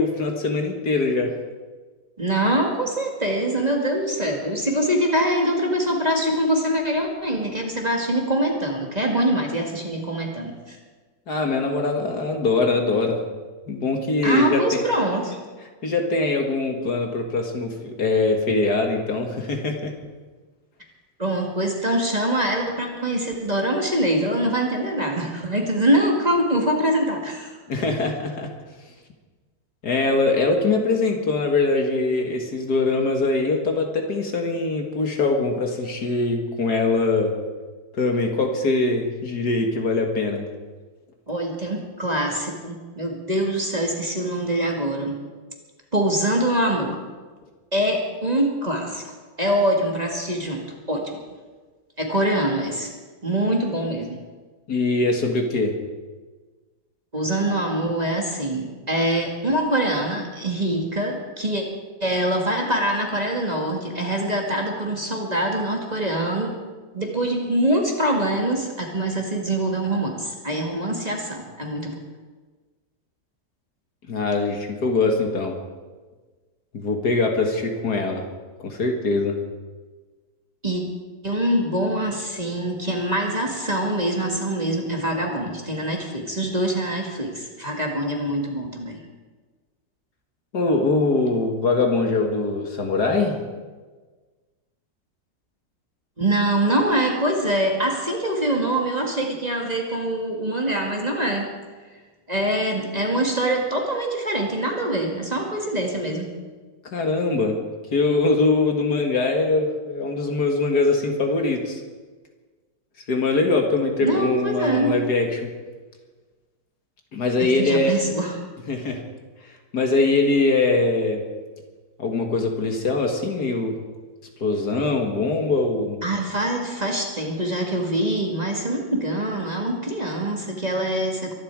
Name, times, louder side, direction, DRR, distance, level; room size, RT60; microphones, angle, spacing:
voice 1, 0.0-1.3 11.3-13.2 13.7-14.8 15.8-20.0 27.7-28.5 29.8-37.3 37.9-40.4 54.7-55.7 74.1-75.6 76.7-78.3 78.6-79.4 90.5-93.4 106.8-107.6 107.9-111.8 113.1-115.5 117.1-117.9 118.7-119.0 119.7-121.2 122.0-123.8 124.4-126.0, left 3 dB, 60° left, 3 dB, 2.3 m, -22 dB
voice 2, 2.2-10.8 14.2-15.4 21.2-27.6 41.3-45.2 45.9-47.0 47.7-49.0 49.4-51.1 52.0-52.9 53.2-54.2 57.1-61.6 62.0-66.5 66.9-72.0 80.6-80.8 81.2-89.0 96.2-101.5 102.3-106.3 114.0-115.0 117.4-118.4 126.0-131.3, right 1 dB, 20° right, 0 dB, 2.1 m, -24 dB
23.5 x 11.5 x 4.8 m, 1.3 s
omnidirectional pair, 2.0 m